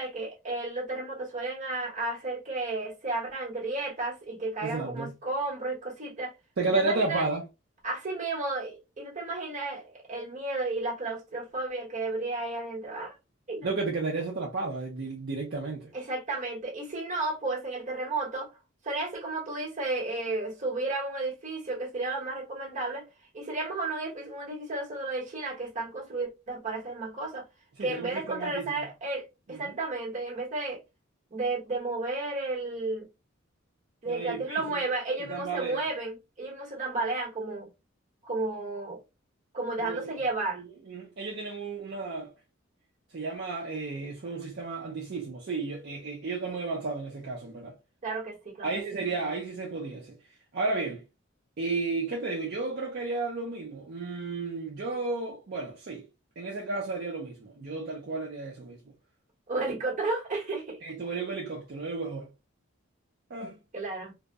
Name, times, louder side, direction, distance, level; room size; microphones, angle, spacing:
voice 1, 0.0-6.3 6.6-7.3 7.8-13.2 13.5-13.8 15.9-18.5 18.8-23.1 23.3-27.4 27.8-30.8 31.3-33.1 34.0-37.7 38.2-39.0 39.5-40.6 48.0-48.7 59.5-60.8 63.7-64.1, right 2 dB, 40° right, 1.0 m, -33 dB
voice 2, 4.6-5.1 6.6-7.4 13.6-15.9 27.8-28.7 29.5-29.7 34.1-34.8 35.3-35.8 39.8-40.2 40.9-42.3 43.1-47.8 48.6-50.2 50.5-51.0 51.6-56.0 56.4-58.8 60.8-62.3 63.3-63.6, right 3 dB, 55° right, 0.5 m, -33 dB
2.6 x 2.1 x 2.3 m
head